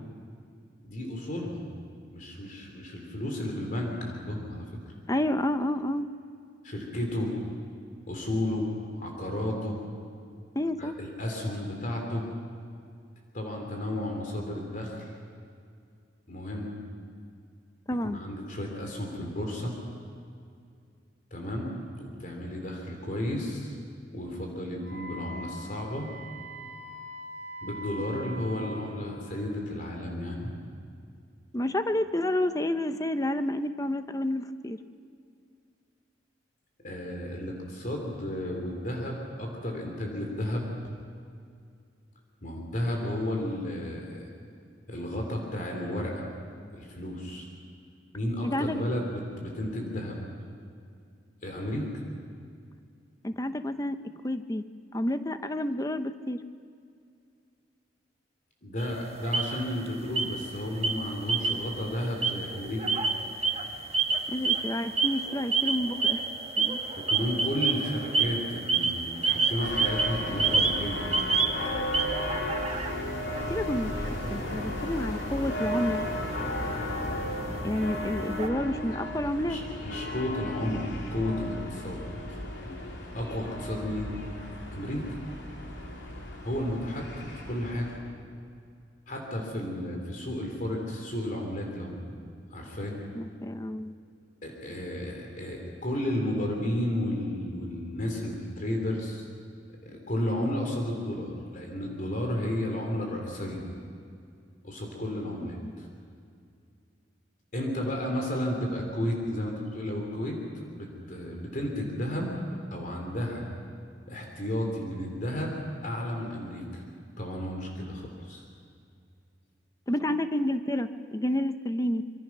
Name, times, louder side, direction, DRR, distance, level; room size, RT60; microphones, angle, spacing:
voice 1, 0.8-1.7 2.1-4.9 6.6-7.3 8.1-8.7 9.0-9.8 10.8-12.2 13.3-15.1 16.3-16.7 18.0-19.7 21.3-23.8 24.1-26.1 27.6-30.5 36.8-40.7 42.4-44.3 44.9-46.3 46.7-47.5 48.1-50.2 51.4-51.8 58.6-62.8 67.0-71.1 79.5-82.0 82.3-82.4 83.1-84.1 84.7-85.0 86.4-87.9 89.1-92.1 92.5-92.9 94.4-99.2 99.8-103.7 104.6-105.9 107.5-112.3 112.7-113.5 114.1-115.6 115.8-116.8 117.2-118.4, left 1 dB, 45° left, 1 dB, 3.5 m, -33 dB
voice 2, 5.1-6.1 10.5-10.9 17.9-18.2 31.5-34.8 48.4-48.8 53.2-54.6 54.9-56.4 64.3-66.2 66.6-66.8 73.5-76.0 77.6-79.6 93.1-93.9 105.6-105.7 119.9-122.0, left 1 dB, 20° left, 10 dB, 0.8 m, -30 dB
Wind instrument woodwind instrument, 24.8-28.9, equal, 55° right, 3.2 m, -42 dB
sound 1, 58.8-59.9 60.2-60.5 60.8-61.8 62.1-78.5, right 5 dB, 35° right, 1.3 m, -30 dB
sound 2, 69.6-88.0, left 1 dB, 65° left, 3.7 m, -35 dB
26.0 x 23.5 x 6.1 m, 2.4 s
head